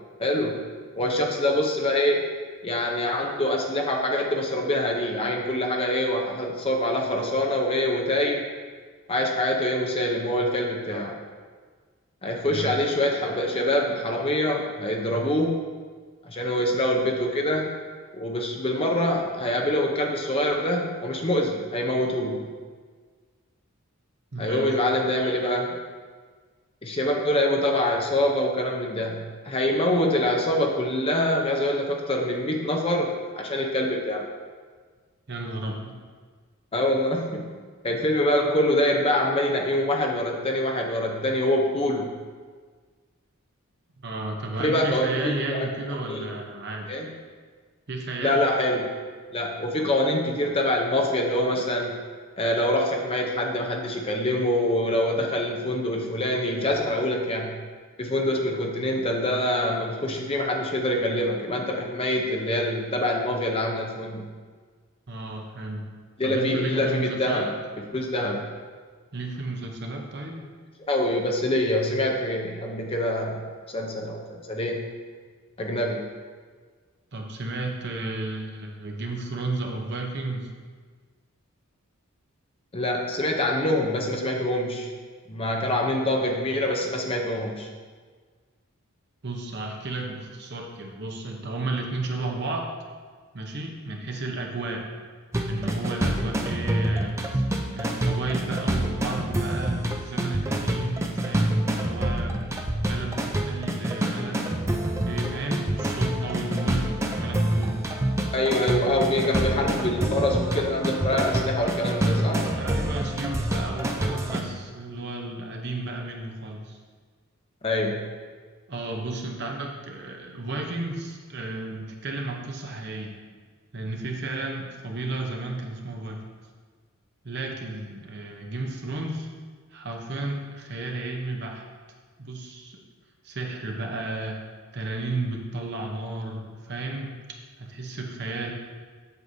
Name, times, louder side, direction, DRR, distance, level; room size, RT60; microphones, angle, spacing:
voice 1, 0.2-0.6 1.0-2.2 2.6-8.4 9.1-11.1 12.2-15.6 16.2-17.7 18.1-22.4 24.4-25.8 26.8-34.3 36.7-37.5 37.8-42.1 44.6-45.7 46.0-46.3 46.9-47.1 48.2-48.9 49.3-51.9 52.4-57.5 58.0-64.2 66.2-67.5 67.9-68.4 70.9-73.4 73.7-74.8 75.6-76.0 82.7-84.9 85.3-87.7 108.3-112.5 117.6-118.0, left 1 dB, 25° left, 1 dB, 0.7 m, -25 dB
voice 2, 12.4-12.8 24.3-24.8 35.3-36.0 44.0-46.9 47.9-48.4 65.1-65.9 66.2-67.4 69.1-70.4 77.1-80.5 89.2-92.7 93.3-94.9 95.5-97.4 97.7-106.9 107.1-107.8 112.6-116.8 118.7-123.2 123.7-126.2 127.2-129.3 129.7-131.6 132.2-132.8 133.2-134.4 134.7-137.1 137.6-138.5, right 2 dB, 50° right, 2 dB, 0.9 m, -33 dB
sound 1, 95.3-114.4, right 1 dB, 15° right, 0.5 m, -27 dB
8.0 x 7.8 x 2.7 m, 1.5 s
head